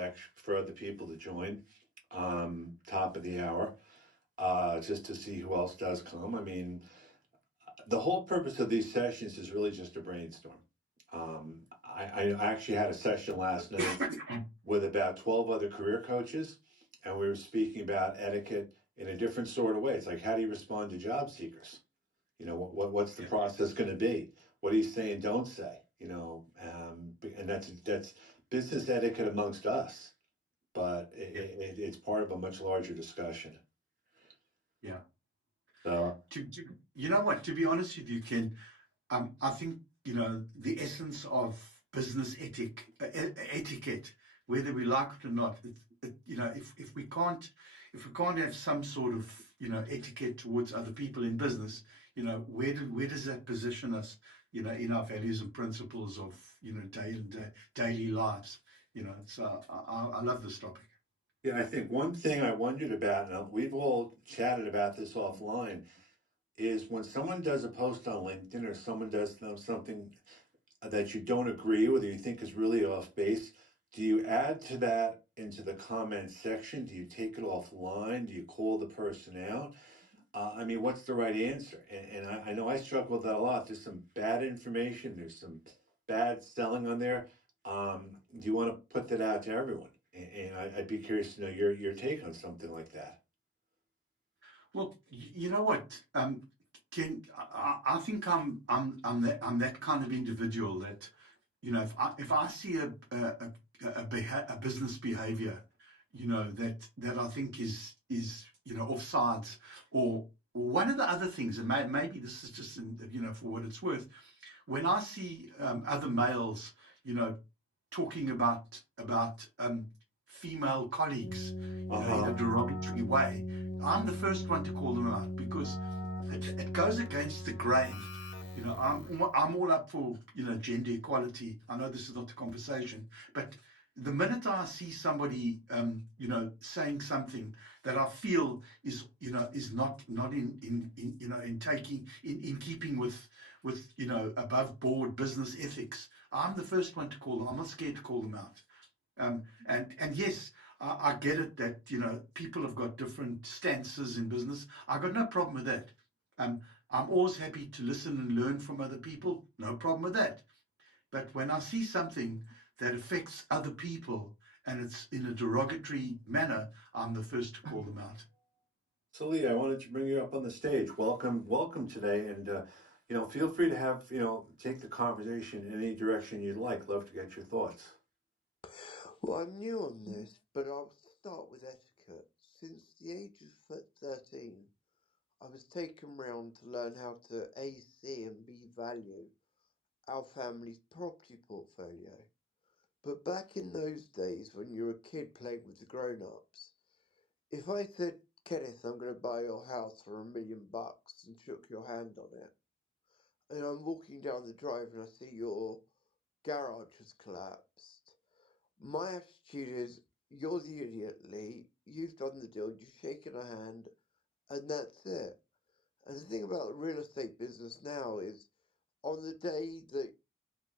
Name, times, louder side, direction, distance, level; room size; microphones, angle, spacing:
voice 1, 0.0-1.6 2.1-4.1 4.4-7.1 7.9-10.6 11.1-13.9 14.7-16.5 17.0-18.7 19.0-21.8 22.4-30.1 30.7-33.6 35.8-36.1 61.4-66.0 66.6-70.4 70.8-73.7 73.9-80.1 80.3-85.6 86.1-87.3 87.6-93.1 121.9-122.3 169.1-178.0, equal, 45° right, 0.7 m, -34 dB
voice 2, 13.8-14.4 34.8-35.0 35.8-35.9 36.3-38.8 39.1-39.7 40.0-45.7 46.0-60.7 94.4-96.4 96.9-101.3 101.6-103.5 103.8-110.2 110.5-117.3 117.9-119.9 120.3-125.9 126.2-128.1 128.6-148.9 149.2-155.8 156.4-160.3 161.1-168.2 180.1-180.2, right 1 dB, 90° right, 0.7 m, -35 dB
Keyboard (musical), 121.2-129.3, left 1 dB, 85° left, 0.5 m, -39 dB
voice 3, 178.6-181.8 182.1-182.2 182.5-184.7 185.4-189.3 190.1-192.3 193.0-196.7 197.5-202.5 203.5-205.8 206.4-208.0 208.8-210.0 210.3-213.9 214.5-215.3 216.0-218.4 219.0-220.1, left 2 dB, 30° left, 0.3 m, -41 dB
2.4 x 2.1 x 3.8 m
head